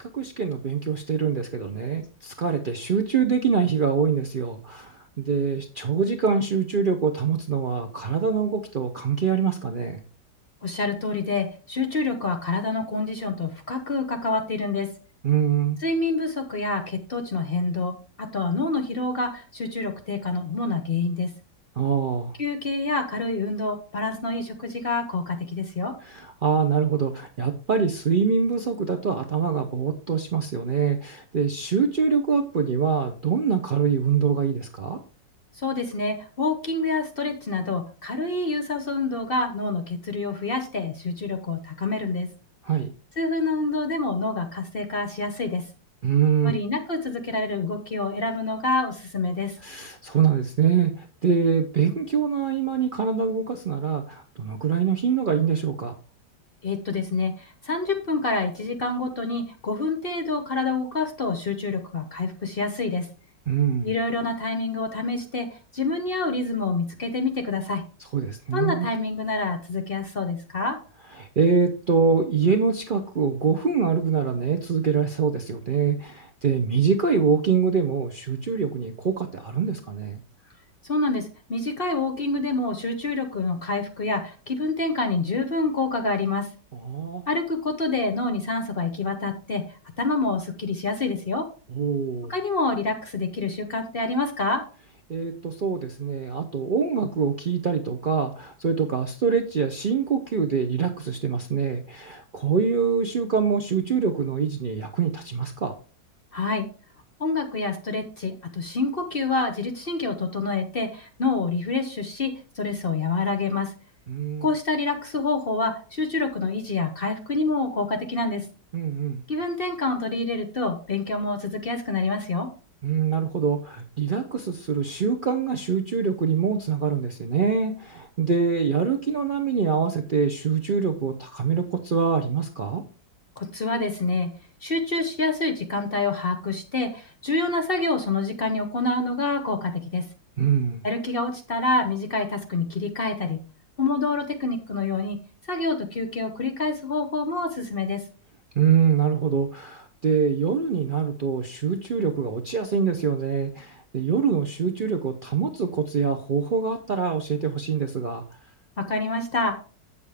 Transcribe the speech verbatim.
資格試験の勉強しているんですけどね、疲れて集中できない日が多いんですよ。で、長時間集中力を保つのは体の動きと関係ありますかね。おっしゃる通りで、集中力は体のコンディションと深く関わっているんです。うーん、睡眠不足や血糖値の変動、あとは脳の疲労が集中力低下の主な原因です。あー休憩や軽い運動、バランスのいい食事が効果的ですよ。あー、なるほど。やっぱり睡眠不足だと頭がぼーっとしますよね。で、集中力アップにはどんな軽い運動がいいですか？そうですね。ウォーキングやストレッチなど軽い有酸素運動が脳の血流を増やして集中力を高めるんです。はい。数分の運動でも脳が活性化しやすいです。うーん。無理なく続けられる動きを選ぶのがおすすめです。そうなんですね。で、勉強の合間に体を動かすなら、どのくらいの頻度がいいんでしょうか？えーっとですね、さんじゅっぷんからいちじかんごとにごふん程度体を動かすと集中力が回復しやすいです。うん、いろいろなタイミングを試して自分に合うリズムを見つけてみてください。そうですどんなタね。イミングなら続けやすそうですか？えーっと、家の近くをごふん歩くならね、続けられそうですよね。で、短いウォーキングでも集中力に効果ってあるんですかね。そうなんです。短いウォーキングでも集中力の回復や気分転換に十分効果があります。ああ、歩くことで脳に酸素が行き渡って頭もすっきりしやすいですよ。おお。他にもリラックスできる習慣ってありますか？えーっと、そうですね。あと、音楽を聴いたりとか、それとかストレッチや深呼吸でリラックスしてますね。こういう習慣も集中力の維持に役に立ちますか？はい。音楽やストレッチ、あと深呼吸は自律神経を整えて脳をリフレッシュし、ストレスを和らげます。うーん、こうしたリラックス方法は集中力の維持や回復にも効果的なんです。うんうん。気分転換を取り入れると勉強も続けやすくなりますよ。うん、なるほど。リラックスする習慣が集中力にもつながるんですよね。で、やる気の波に合わせて集中力を高めるコツはありますか？コツはですね、集中しやすい時間帯を把握して、重要な作業をその時間に行うのが効果的です。うん。やる気が落ちたら短いタスクに切り替えたり、ポモドーロテクニックのように作業と休憩を繰り返す方法もおすすめです。うーん、なるほど。で、夜になると集中力が落ちやすいんですよね。で、夜の集中力を保つコツや方法があったら教えてほしいんですが。わかりました。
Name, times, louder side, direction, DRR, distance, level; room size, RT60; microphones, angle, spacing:
voice 1, 0.0-10.0 15.2-15.8 21.8-22.4 26.0-35.0 42.6-42.9 46.0-46.5 49.6-55.9 63.5-63.9 68.1-68.9 71.2-80.2 86.7-87.2 91.7-92.3 95.1-105.7 114.1-114.5 118.7-119.2 122.8-132.8 140.4-140.8 148.6-158.2, right 6 dB, 80° right, 5 dB, 0.4 m, -24 dB
voice 2, 10.6-14.9 15.8-21.3 22.4-25.9 35.6-42.3 43.2-45.7 46.4-49.6 56.6-63.1 63.8-65.5 65.7-67.8 68.5-70.8 80.8-86.5 87.3-89.6 90.0-91.5 92.3-94.6 106.3-106.7 107.2-113.7 114.4-118.5 119.3-122.5 133.4-134.3 134.6-140.1 140.8-143.4 143.8-145.2 145.5-148.0 158.8-159.6, left 3 dB, 50° left, 6 dB, 0.7 m, -27 dB
8.4 x 7.0 x 3.4 m, 0.38 s
omnidirectional pair, 2.0 m